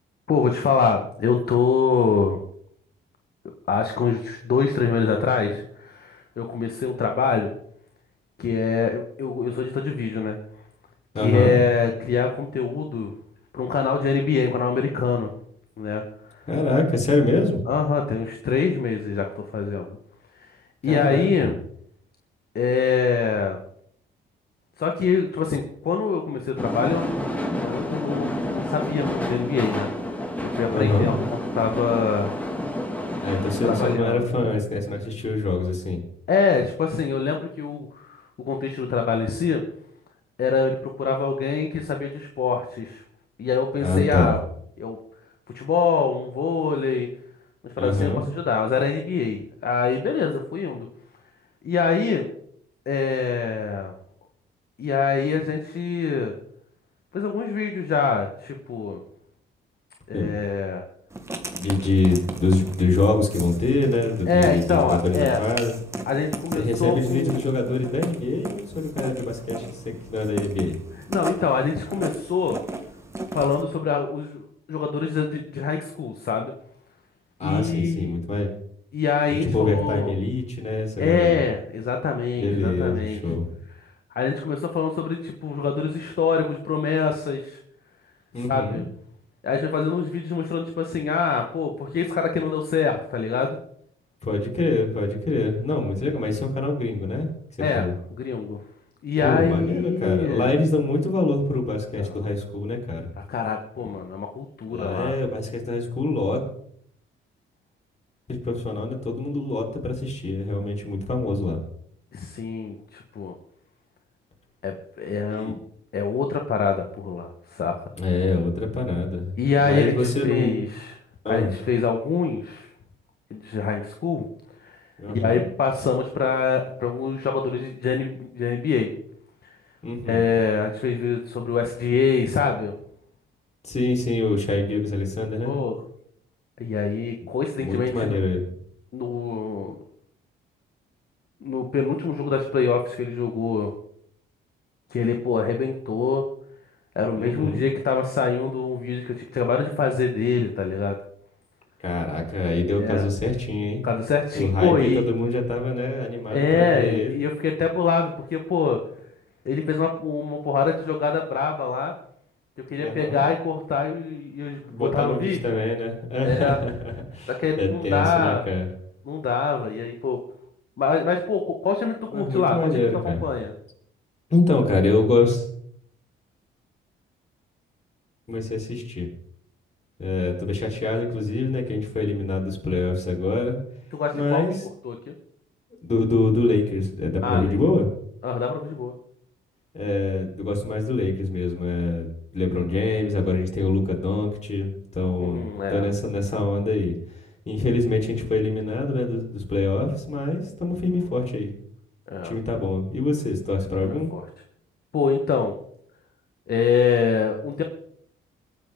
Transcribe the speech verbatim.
Pô, vou te falar, eu tô, acho que uns dois, três meses atrás, eu comecei um trabalho que é, eu, eu sou editor de vídeo, né? Que Aham. é criar conteúdo para um canal de N B A, um canal americano, né? Caraca, é sério mesmo? Aham, tem uns três meses já que eu tô fazendo. E Caraca. aí, é... Só que, tipo assim, quando eu comecei o trabalho, eu não sabia muito de N B A, né? Eu fui aprendendo Aham. conforme tava É, então você você não era trabalhando. fã, né? Você não assistia os jogos assim. É, tipo assim, eu lembro que o, o contexto do trabalho em si era ele procurava alguém que sabia de esportes. E aí eu Ah, pensei, tá. ah, eu futebol, um vôlei, mas para assim eu posso Aham. ajudar, mas era N B A. Aí beleza, fui indo. E aí, é, e aí a gente fez alguns vídeos já, tipo, Sim. é, De, de- dos, dos jogos que vão ter, né? Do é, que, que os então, jogadores vão é, fazer. a gente Você recebe começou os vídeos dos com jogadores da N B A ou só do cara de basquete que você- que não é da N B Não, então, a gente começou falando sobre a- os jogadores de, de high school, sabe? A? Ah, sim, sim, E, muito mais. e aí É a gente tipo Overtime falou. Elite, né? Essa galera. É, exatamente, Beleza, exatamente. show. Aí a gente começou falando sobre, tipo, jogadores históricos, promessas, sabe? Uhum. Aí a gente vai fazendo uns vídeos mostrando, tipo assim, ah, pô, por que esse cara aqui não deu certo, tá ligado? Pode crer, pode crer. Não, muito legal, mas isso é um canal gringo, né? Que você É, falou. gringo. E Pô, maneiro, cara. Lá aí. eles dão muito valor pro basquete do high school, né, cara? Ah, caraca, pô, mano, é uma cultura É, o lá. basquete do high school lota de profissional, né? Todo mundo lota pra assistir. É realmente muito famoso lá. Sim, tipo. É, E é, é outra parada por lá, saca? é outra parada. E aí a Mas gente você não. fez, a gente Ah, fez alguns de high school e aí aham. passamos para alguns jogadores de, N- de N B A. Uhum. É, a gente fez vídeo sobre o S G A, sabe? Sim, sim, o Shai Gilgeous Alexander, né? Pô, e aí, Muito coincidentemente, maneiro ele. no, no penúltimo jogo das playoffs que ele jogou, que ele, pô, arrebentou, era o mesmo dia Uhum. que tava saindo um vídeo que eu tinha acabado de fazer dele, tá ligado? Caraca, aí deu casou É, certinho, hein? cada O certinho. Pô, hype, todo e, mundo já tava, né, animado pra ver é, e eu ele. fiquei até bolado, porque, pô, ele fez uma, uma porrada de jogada braba lá, que eu queria pegar Aham. e cortar e, e botar Botar no no vídeo vídeo. também, né? É, só que aí É não tenso, né, dá, cara? não dava, e aí, pô. Mas, mas pô, qual time tu Mas curte muito lá? Qual time tu maneiro, cara. acompanha? Então, cara, eu gosto. Comecei a assistir. É, tô bem chateado, inclusive, né, que a gente foi eliminado dos playoffs agora. Tu gosta de qual? Mas Cortou aqui. do, do, do Lakers, é, dá pra Ah, ouvir de Lakers. boa? Ah, dá pra ver de boa. É, eu gosto mais do Lakers mesmo. É, LeBron James, agora a gente tem o Luka Doncic, então Hum, tá é. nessa, nessa onda aí. Infelizmente a gente foi eliminado, né, dos, dos playoffs, mas estamos firme e forte aí. O time É, tá bom. E vocês, torce pra time é algum? forte. Pô, então, é, um tempo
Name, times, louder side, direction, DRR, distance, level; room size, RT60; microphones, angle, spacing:
voice 1, 0.3-2.4 3.7-7.5 8.4-10.4 11.2-13.1 13.5-15.3 15.8-16.0 16.3-16.4 17.7-20.0 20.5-20.6 20.8-21.5 22.5-23.6 24.8-27.1 27.6-31.2 31.5-32.3 33.6-34.3 36.3-39.6 40.4-43.0 43.4-44.4 44.8-45.0 45.5-47.1 47.6-50.9 51.6-52.3 52.9-53.9 54.8-56.3 57.1-59.0 60.1-60.8 64.3-65.4 66.1-67.4 71.1-72.6 73.3-76.5 77.4-78.1 78.9-80.1 81.0-83.2 84.1-87.6 88.5-88.8 89.4-93.6 97.6-97.9 98.2-98.6 99.0-100.5 102.0-102.3 103.3-105.1 112.1-113.3 114.6-115.6 115.9-117.8 119.4-121.0 121.3-122.7 123.3-124.3 124.6-124.8 125.1-128.9 129.4-129.5 130.1-132.7 135.4-135.7 136.6-138.2 138.9-139.8 141.4-143.7 144.9-146.2 147.0-151.0 152.8-153.0 153.8-155.0 156.3-158.8 159.4-161.9 162.7-165.6 166.2-166.6 167.4-168.4 169.1-170.2 170.8-173.5 183.9-184.4 184.8-185.1 187.2-187.6 188.2-188.9 195.2-195.9 202.1-202.3 203.8-204.2 204.9-205.5 206.5-207.6, left 6 dB, 50° left, 5 dB, 1.5 m, -24 dB
voice 2, 11.1-11.6 16.5-17.6 20.8-21.5 30.7-31.1 33.2-36.0 43.8-44.3 47.8-48.3 60.1-60.4 61.5-65.7 66.5-70.8 77.4-78.5 79.4-81.4 82.4-83.5 88.3-88.8 94.2-97.3 97.7-97.9 99.2-103.1 104.7-106.4 108.3-111.6 115.3-115.6 117.9-120.5 121.2-121.5 125.0-125.4 129.8-130.2 133.6-135.5 137.6-138.4 147.2-147.6 151.8-153.8 154.3-157.2 162.8-163.2 164.7-166.7 167.1-168.7 172.1-173.2 174.3-175.5 178.3-179.1 180.0-183.6 184.1-184.6 185.8-187.9 189.7-192.1 192.3-197.0 197.5-201.5 202.2-204.1, left 3 dB, 35° left, 2 dB, 4.5 m, -24 dB
sound 1, 26.6-34.0, left 1 dB, 5° left, 2.3 m, -29 dB
Writing, 61.1-73.6, right 2 dB, 15° right, 1.8 m, -35 dB
21.5 x 10.5 x 3.9 m, 0.66 s
cardioid pair, 90°, 20 cm